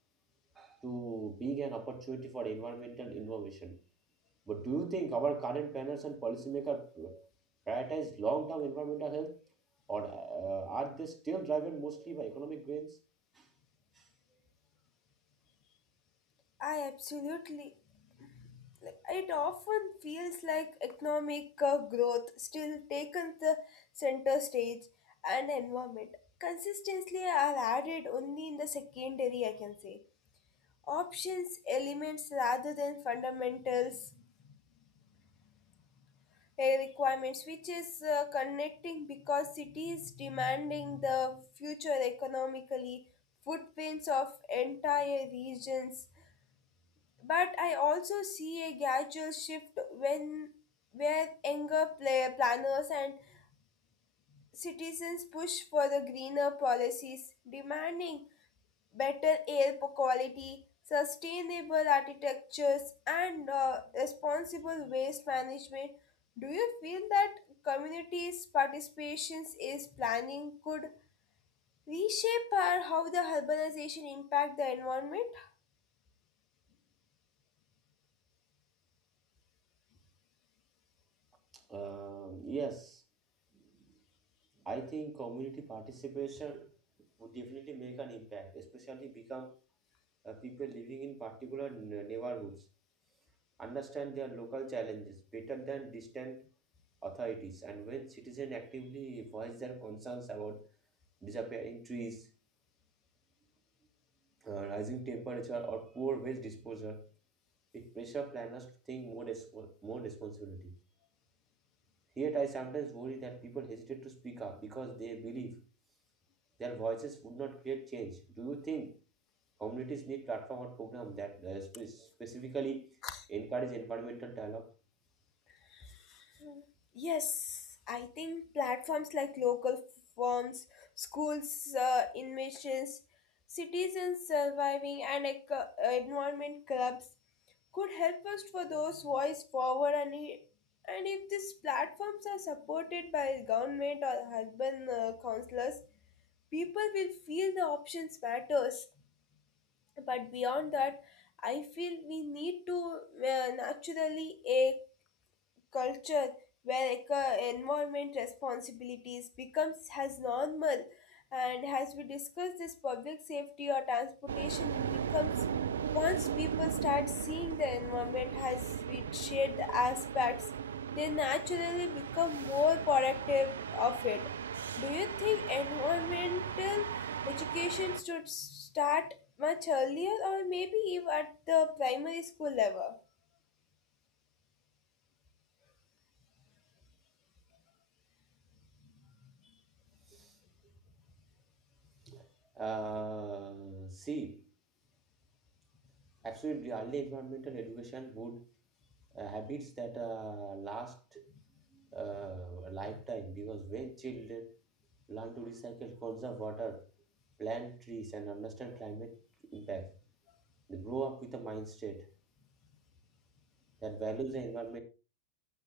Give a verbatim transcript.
to being an opportunity for environmental innovation. But do you think our current planners and policymakers prioritize long-term environmental health, or uh, are they still driven mostly by economic gains? I absolutely like it often feels like economic uh, growth still taken the center stage and environment consistently are added only in the secondary, I can say, options elements rather than fundamentals uh, requirements, which is uh, connecting because cities demanding the future economically footprints of entire regions. But I also see a gradual shift when where younger player planners and citizens push for the greener policies, demanding better air quality, sustainable architectures, and uh, responsible waste management. Do you feel that communities' participations is planning could reshape uh, how the urbanization impact the environment? Um, yes, I think community participation would definitely make an impact, especially become uh, people living in particular n- neighborhoods understand their local challenges better than distant authorities. And when citizens actively voice their concerns about disappearing trees, uh, rising temperature, or poor waste disposal, it pressure planners to think more, resp- more responsibility. Yet, I sometimes worry that people hesitate to speak up because they believe their voices would not create change. Do you think communities need platform or program that uh, spe- specifically encourage environmental dialogue? Yes, I think platforms like local forums, schools, uh, inventions, citizens surviving, and eco- uh, environment clubs could help us for those voice forward. And, i- and if these platforms are supported by government or urban uh, councillors, people will feel the options matters. But beyond that, I feel we need to uh, naturally a culture where eco- environment responsibilities becomes as normal, and as we discuss this public safety or transportation becomes once people start seeing the environment as with shared aspects, they naturally become more productive of it. Do you think environmental education should start much earlier or maybe even at the primary school level? Uh, see, absolutely, early environmental education would uh, habits that uh, last uh, a lifetime, because when children learn to recycle, conserve water, plant trees, and understand climate impacts, they grow up with a mindset that values the environment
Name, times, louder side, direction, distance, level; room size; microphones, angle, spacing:
voice 1, 0.5-3.7 4.5-7.3 7.7-9.4 9.9-13.0 13.3-13.5 14.0-14.1 81.7-83.0 83.5-83.9 84.6-86.7 87.2-89.5 90.2-92.6 93.6-96.4 97.0-100.7 101.2-102.3 104.4-107.1 107.7-110.7 112.2-115.6 116.6-119.0 119.6-122.9 123.3-124.7 190.1-190.3 192.1-192.2 192.5-194.4 196.2-198.4 199.1-201.2 201.9-204.5 205.1-206.8 207.4-209.1 209.5-209.9 210.7-212.1 213.8-214.8, right 4 dB, 10° right, 3.3 m, -39 dB
voice 2, 16.6-17.7 18.2-24.8 25.2-26.1 26.4-30.0 30.9-34.0 36.6-43.0 43.5-45.9 47.2-50.5 50.9-53.4 54.6-57.2 57.5-58.2 58.9-60.6 60.9-65.9 66.4-67.3 67.6-70.9 71.9-75.5 123.0-123.2 125.7-125.9 126.4-126.6 126.9-127.6 127.9-129.8 130.2-133.0 133.5-137.0 137.7-140.4 140.9-145.8 146.5-148.8 150.0-151.0 151.4-154.8 155.7-156.3 156.6-160.8 161.1-165.3 165.9-170.4 170.9-174.2 174.8-179.1 179.4-182.9, left 6 dB, 35° left, 1.6 m, -34 dB
sound 1, 164.3-178.0, right 8 dB, 65° right, 0.5 m, -37 dB
14.0 x 8.0 x 3.8 m
figure-of-eight pair, 90°, 0 cm